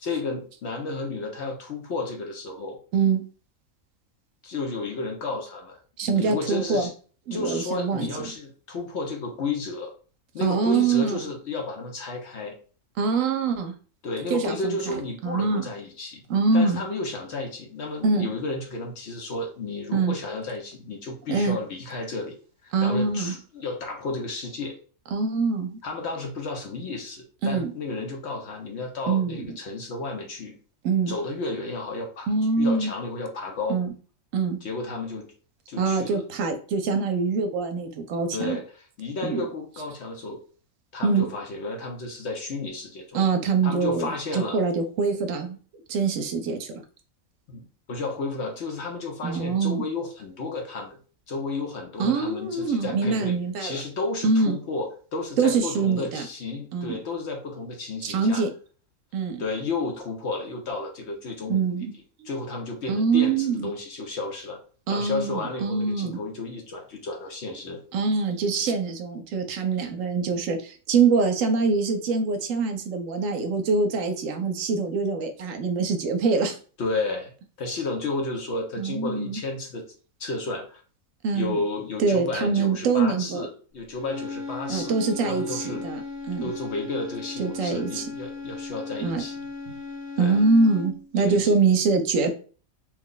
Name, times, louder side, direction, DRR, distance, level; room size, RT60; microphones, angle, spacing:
voice 1, 0.0-2.8 4.4-6.9 7.3-9.9 10.3-12.6 14.0-16.2 16.5-22.4 22.6-24.8 25.8-30.6 31.1-32.3 32.6-33.8 34.6-35.3 35.7-36.2 38.3-40.4 40.9-43.2 43.6-44.6 47.5-51.0 51.3-58.4 59.4-61.7 62.2-64.6 64.9-67.8 76.8-77.3 77.6-79.9 80.2-80.8 81.3-84.9 85.2-85.9 86.4-89.4 90.2-90.4 91.2-91.6, left 3 dB, 60° left, 3 dB, 0.8 m, -32 dB
voice 2, 6.0-6.9 7.3-8.1 10.4-11.2 13.0-13.7 14.3-14.9 15.2-15.6 16.3-16.8 18.0-18.3 19.9-20.2 21.3-21.6 22.7-23.3 25.1-25.8 27.4-27.7 29.1-29.5 30.8-31.1 32.3-32.9 33.7-33.9 34.3-34.6 35.8-38.6 39.2-39.4 41.0-41.3 43.1-45.6 45.9-46.7 49.2-49.8 52.0-53.8 54.2-54.6 55.4-56.3 56.7-57.0 58.0-58.5 59.1-59.4 61.5-61.9 62.2-62.3 62.9-63.7 64.9-66.2 67.9-76.6 78.8-79.4 81.2-81.6 82.0-83.5 84.7-86.0 86.3-86.5 87.4-88.1 89.0-89.2 90.2-92.3, right 4 dB, 70° right, 7 dB, 0.9 m, -24 dB
sound 1, 84.0-91.1, left 4 dB, 25° left, 0.7 m, -37 dB
3.0 x 2.2 x 3.7 m, 0.39 s
omnidirectional pair, 1.5 m